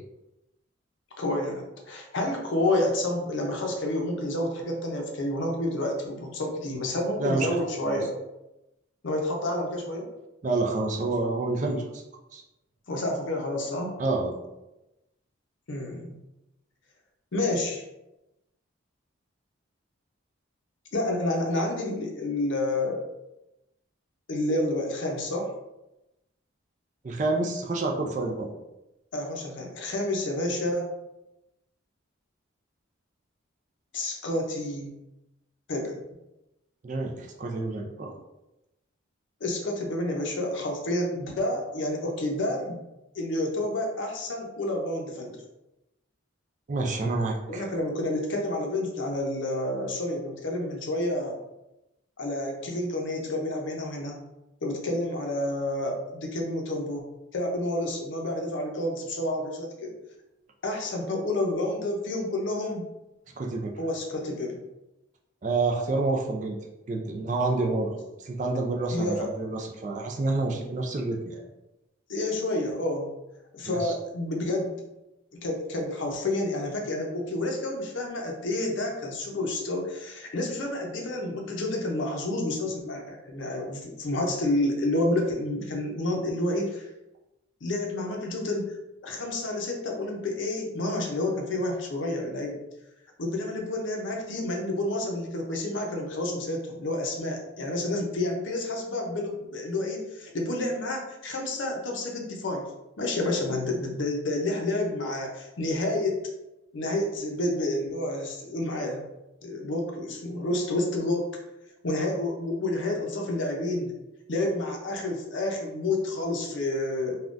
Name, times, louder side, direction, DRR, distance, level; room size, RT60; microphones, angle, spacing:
voice 1, 1.2-8.1 9.0-10.1 12.9-14.0 15.7-16.2 17.3-17.8 20.9-23.0 24.3-25.5 29.1-30.9 33.9-35.0 35.7-36.0 39.4-42.8 43.2-45.4 47.5-51.4 52.2-54.2 54.6-59.9 60.6-62.9 63.8-64.6 68.9-69.3 72.1-73.1 73.5-74.8 75.4-86.9 87.6-88.8 89.0-92.6 93.2-102.7 103.0-106.2 106.7-109.1 109.4-111.3 111.8-113.9 114.3-117.2, left 1 dB, 65° left, 1 dB, 0.6 m, -29 dB
voice 2, 10.4-12.0 12.3-12.4 14.0-14.4 27.0-28.5 36.8-38.1 46.7-47.6 63.4-63.7 65.4-66.6 66.9-71.4 73.6-73.9, right 3 dB, 35° right, 1 dB, 0.4 m, -28 dB
3.5 x 2.2 x 2.5 m, 0.95 s
head